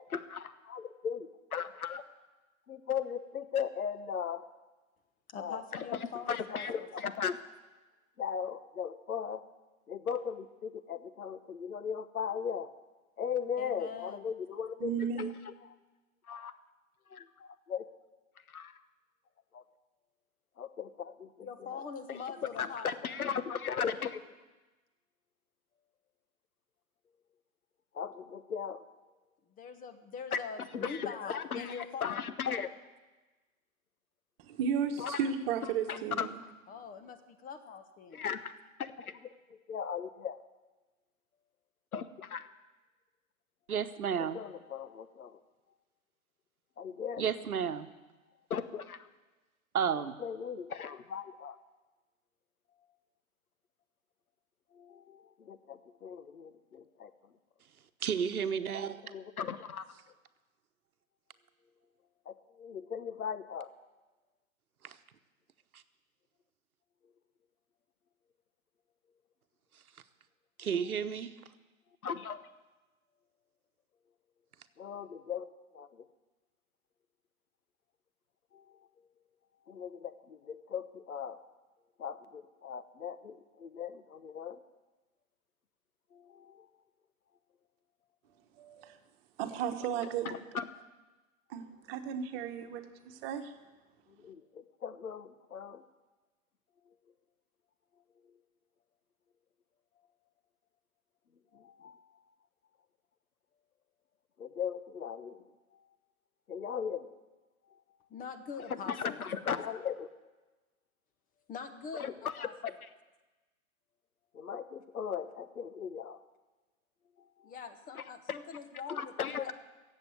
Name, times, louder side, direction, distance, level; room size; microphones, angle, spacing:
voice 1, 0.0-2.0 2.7-4.4 5.3-7.4 8.2-9.4 9.9-12.7 13.2-15.7 16.2-16.5 17.4-17.9 18.5-18.8 19.5-19.6 20.6-20.7 21.6-21.8 22.1-24.2 27.9-28.8 30.3-32.7 35.0-35.3 35.6-36.3 38.1-38.5 38.8-40.4 41.9-42.5 44.3-45.4 46.8-47.2 48.5-49.1 50.2-51.6 54.7-57.1 59.0-59.8 62.3-63.7 72.0-72.5 74.8-76.1 78.5-78.9 79.7-81.4 82.0-84.6 86.1-86.7 90.2-90.7 94.1-95.8 101.5-102.0 104.4-105.4 106.5-107.1 107.7-107.8 108.7-110.1 112.0-112.9 114.3-116.2 117.2-117.5 117.9-118.4 118.9-119.5, left 7 dB, 85° left, 1.1 m, -38 dB
voice 2, 5.3-6.9 13.6-14.2 21.4-22.9 29.6-32.2 36.7-38.2 108.1-109.2 111.5-112.0 112.4-112.7 117.4-119.5, left 6 dB, 20° left, 1.1 m, -43 dB
voice 3, 14.8-15.3 34.5-36.4 88.6-89.0 89.4-90.3 91.5-93.5, right 7 dB, 45° right, 1.4 m, -34 dB
voice 4, 43.7-44.4 47.2-47.9 49.7-50.2 58.0-59.0 64.8-65.0 65.7-65.8 70.6-71.3, right 7 dB, 80° right, 1.0 m, -32 dB
15.0 x 7.7 x 9.3 m
hypercardioid pair, 115°, 42 cm